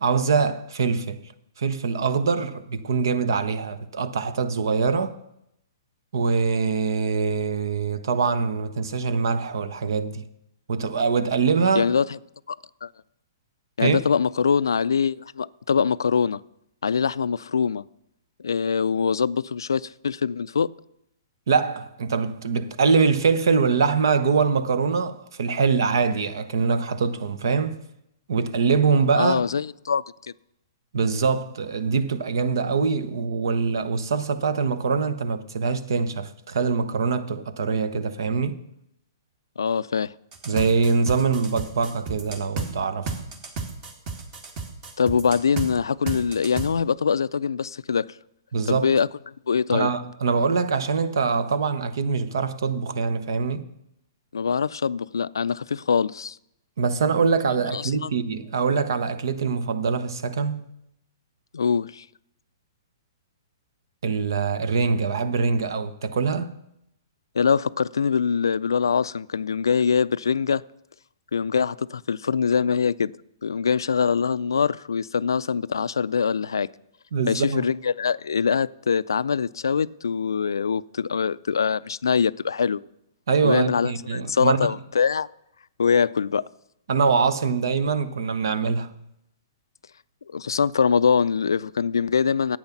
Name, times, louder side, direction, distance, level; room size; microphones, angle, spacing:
voice 1, 0.0-1.3 1.6-5.2 6.1-10.2 10.7-11.9 13.8-14.0 21.5-27.8 28.3-29.4 30.9-38.6 40.5-43.2 48.5-48.9 49.7-53.7 56.8-60.7 64.0-66.5 77.1-77.6 83.3-84.7 86.9-88.9, right 5 dB, 75° right, 0.9 m, -23 dB
voice 2, 11.7-12.2 12.5-12.6 12.8-12.9 13.8-16.4 16.8-17.8 18.4-20.7 29.1-30.3 39.6-40.1 45.0-48.1 48.7-49.1 49.5-49.9 54.3-56.4 57.7-58.1 61.5-62.1 67.4-70.6 71.3-73.1 73.4-76.7 77.3-82.8 83.4-85.3 85.8-86.5 90.3-92.6, left 6 dB, 90° left, 0.3 m, -23 dB
sound 1, 40.3-42.7 43.1-45.7 46.1-46.7, right 4 dB, 35° right, 2.0 m, -32 dB
10.5 x 8.8 x 5.8 m
hypercardioid pair, 135°, 2 cm